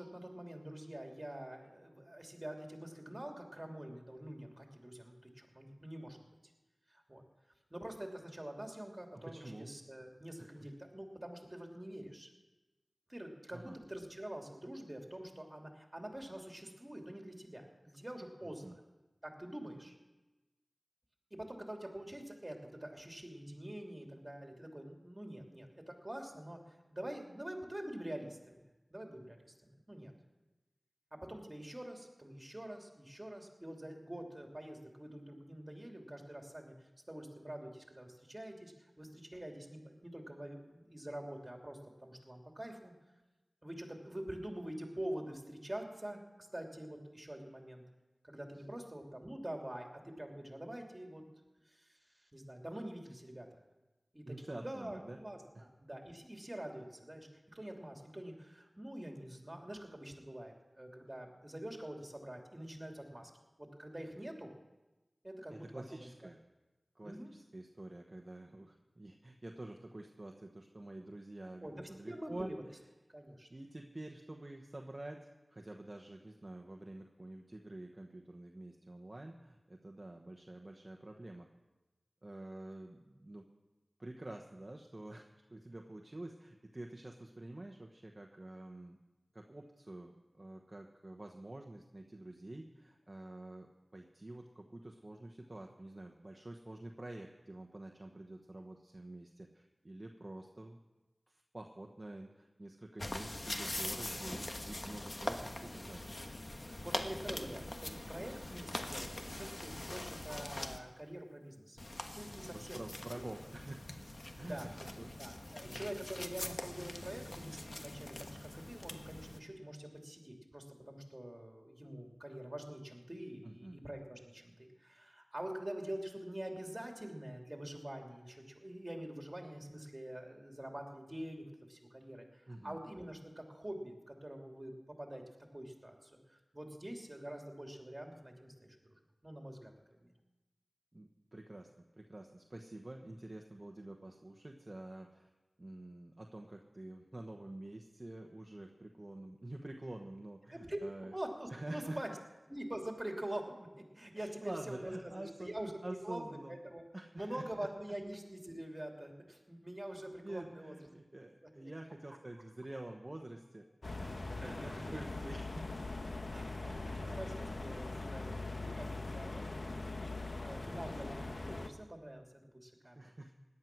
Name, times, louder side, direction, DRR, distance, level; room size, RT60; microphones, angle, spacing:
voice 1, 0.0-6.2 6.9-7.2 7.7-12.3 13.1-18.6 19.2-19.9 21.3-26.6 26.9-28.6 28.9-30.1 31.1-36.7 37.1-42.9 43.6-47.8 48.2-51.2 51.7-51.9 52.3-53.5 54.1-63.3 63.6-64.5 65.2-66.1 67.0-67.3 71.6-72.6 73.1-73.5 106.6-111.8 112.1-112.8 113.1-113.2 114.4-114.7 115.2-134.7 135.0-135.2 135.5-138.8 139.2-139.7 140.0-140.1 150.5-150.8 151.1-152.1 152.5-155.8 156.0-156.8 157.1-160.7 161.4-161.7 164.4-164.9 166.3-169.9 170.2-172.2 172.5-173.0, right 1 dB, 25° right, 2 dB, 2.9 m, -46 dB
voice 2, 9.1-9.7 10.4-10.5 13.5-13.8 18.4-18.8 54.3-55.2 55.5-55.6 65.5-66.4 66.9-72.5 73.5-75.2 75.5-81.5 82.2-83.5 84.0-89.0 89.3-100.8 101.3-106.1 112.5-113.8 114.3-115.2 115.6-115.9 123.4-123.8 132.5-132.8 140.9-141.7 142.0-145.3 145.6-151.1 151.5-152.0 154.2-156.6 156.9-157.4 157.9-158.0 160.2-163.7 164.0-165.7 166.6-167.8 172.8-173.3, right 1 dB, 45° right, 2 dB, 1.1 m, -48 dB
sound 1, 103.0-110.8 111.8-119.4, left 1 dB, 50° left, 1.2 m, -43 dB
sound 2, 163.8-171.7, left 2 dB, 70° left, 1.0 m, -41 dB
17.0 x 11.0 x 6.1 m, 1.1 s
wide cardioid pair, 45°, 0 cm